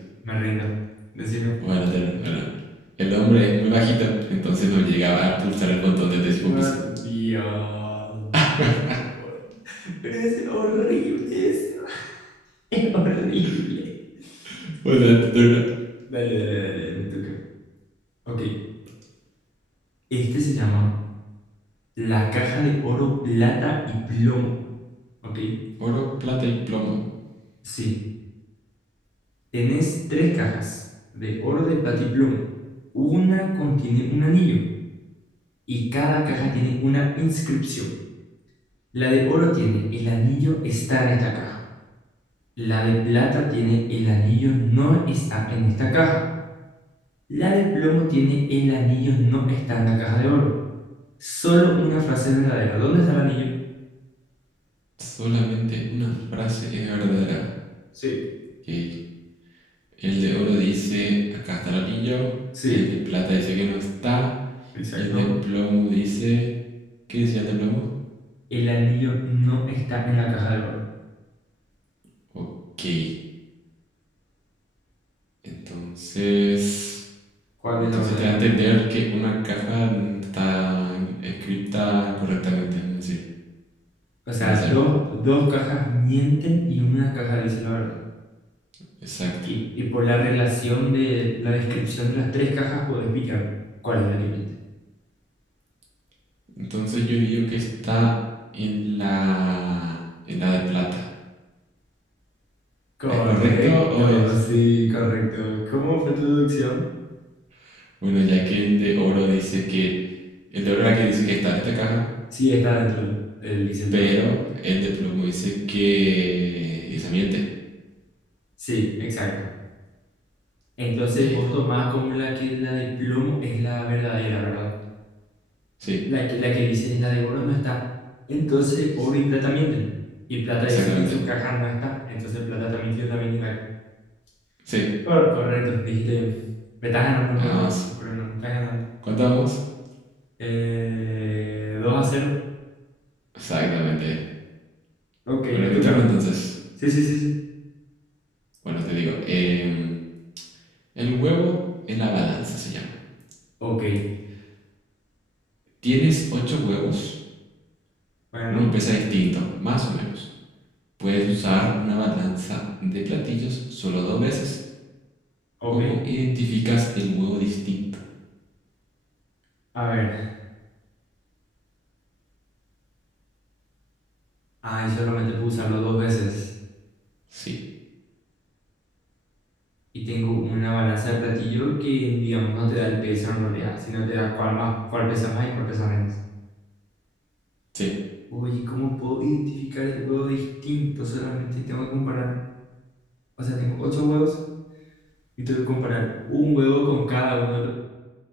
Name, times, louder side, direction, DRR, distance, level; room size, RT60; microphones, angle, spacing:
voice 1, 0.2-0.7 1.1-1.5 6.4-8.3 9.2-9.3 9.6-12.3 12.7-13.8 14.2-14.6 16.1-17.3 18.3-18.5 20.1-20.9 22.0-24.5 25.2-25.5 27.6-27.9 29.5-30.8 31.1-32.4 32.9-34.6 35.7-37.9 38.9-41.6 42.6-46.2 47.3-50.5 51.2-53.5 57.9-58.2 62.5-62.8 64.7-65.3 68.5-70.8 77.6-78.2 84.3-88.0 89.4-93.5 93.8-94.5 103.0-106.8 112.3-113.1 113.4-114.1 118.6-119.5 120.8-124.7 126.1-127.8 128.3-129.8 130.3-133.5 135.1-136.3 136.8-137.7 138.0-138.8 140.4-142.3 145.3-146.0 146.8-147.3 153.6-154.0 158.3-158.7 165.6-166.0 169.7-170.3 174.6-176.5 179.9-186.1 188.3-192.3 193.4-194.4 195.4-197.7, equal, 65° left, -6 dB, 0.7 m, -22 dB
voice 2, 1.6-2.4 3.0-6.7 8.3-9.0 14.4-15.6 25.8-27.0 36.3-36.5 55.0-57.5 58.7-59.0 60.0-61.1 61.4-62.3 62.7-64.3 64.9-66.5 67.1-67.9 72.3-72.4 72.8-73.1 75.4-77.0 77.9-83.2 84.4-84.7 89.0-89.3 96.6-98.1 98.5-100.0 100.3-101.1 103.1-104.2 107.7-109.9 110.5-112.0 113.9-117.4 121.2-121.4 125.8-126.0 130.6-131.1 134.7-134.9 137.4-137.9 139.1-139.6 143.3-144.2 145.5-146.5 148.6-149.9 151.0-151.6 151.9-152.9 155.8-157.1 158.5-160.3 161.0-164.6 165.7-167.8 177.3-177.5 187.7-187.9, right 1 dB, 35° right, -4 dB, 0.5 m, -22 dB
2.3 x 2.2 x 2.8 m, 1.1 s
head